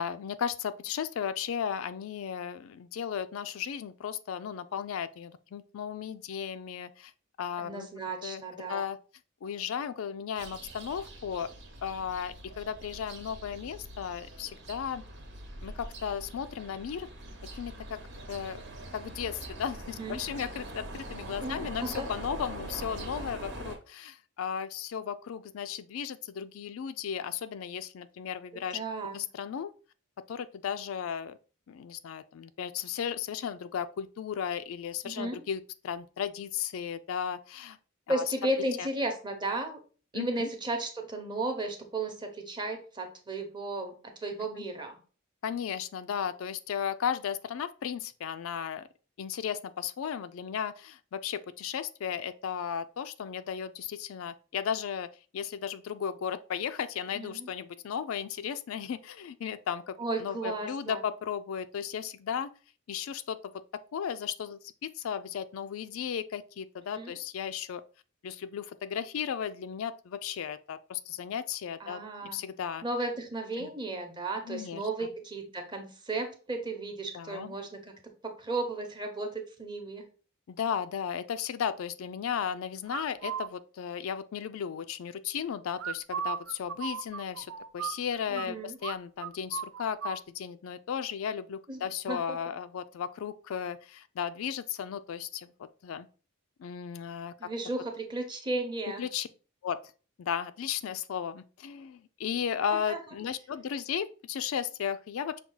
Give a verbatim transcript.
А, мне кажется, путешествия вообще, они делают нашу жизнь просто, ну, наполняют ее какими-то новыми идеями. А, мы вот, э, Однозначно, да. когда уезжаем, когда меняем обстановку, а, и когда приезжаем в новое место, всегда мы как-то смотрим на мир какими-то, как, э, как в детстве, да, то есть Мгм. большими окрыт открытыми глазами, нам все по-новому, все новое вокруг. Все вокруг, значит, движется, другие люди. Особенно если, например, выбираешь какую-то Да. страну, в которой ты даже, м, не знаю, там, например, совсе совершенно другая культура или совершенно Мгм. другие стран традиции, да, То а, есть тебе это события. интересно, да? Именно Мгм. изучать что-то новое, что полностью отличается от твоего от твоего мира. Конечно, да. То есть, э, каждая страна, в принципе, она интересна по-своему. Для меня вообще путешествие- это то, что мне дает действительно я даже если даже в другой город поехать, я найду Мгм. что-нибудь новое, интересное или там Ой, какое-то новое блюдо классно. попробую. То есть я всегда ищу что-то вот такое, за что зацепиться, взять новые идеи какие-то, да. То Мгм. есть я еще плюс люблю фотографировать. Для меня это вообще это просто занятие, да, и А, всегда новое всегда вдохновение, да, то есть новые Конечно. какие-то концепты ты видишь, которые Да. можно как-то попробовать работать с ними. Да, да, это всегда, то есть для меня новизна- это вот, э, я вот не люблю очень рутину, да, то есть когда вот все обыденное, все такое серое, Мгм. постоянно там день сурка, каждый день одно и то же. Я люблю, когда все вот вокруг, э, да, движется, ну, то есть вот, э, м, а, как-то вот Движуха, приключения. приключения. Вот, да, отличное слово. И, а, насчет друзей в путешествиях, я вообще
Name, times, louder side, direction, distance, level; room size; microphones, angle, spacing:
voice 1, 0.0-7.1 7.4-7.9 8.2-8.4 8.7-9.0 9.4-11.5 11.8-15.0 15.6-17.1 17.5-18.0 18.3-18.6 18.9-29.7 30.3-31.4 31.7-37.8 38.1-38.2 38.8-38.9 40.1-40.5 44.6-44.7 45.4-48.9 49.2-55.1 55.3-62.5 62.9-63.5 63.9-67.8 68.2-72.8 73.6-73.7 74.5-75.1 77.1-77.6 80.5-96.1 96.6-97.5 99.0-99.3 99.6-99.8 100.2-105.4, left 8 dB, 75° left, 0.3 m, -35 dB
voice 2, 7.6-8.9 19.9-20.2 21.4-22.1 28.5-29.2 35.0-35.4 38.1-39.8 40.1-45.0 57.1-57.5 60.0-61.0 66.9-67.1 71.8-72.4 72.8-77.9 78.2-80.1 88.3-88.8 91.7-92.4 97.4-99.0 102.7-103.0, right 2 dB, 20° right, 0.8 m, -34 dB
sound 1, 10.4-23.8, right 1 dB, 55° right, 0.9 m, -43 dB
sound 2, 82.9-83.5 85.8-88.5 88.8-89.0 89.2-90.2, right 8 dB, 75° right, 0.3 m, -36 dB
5.8 x 2.3 x 3.8 m
head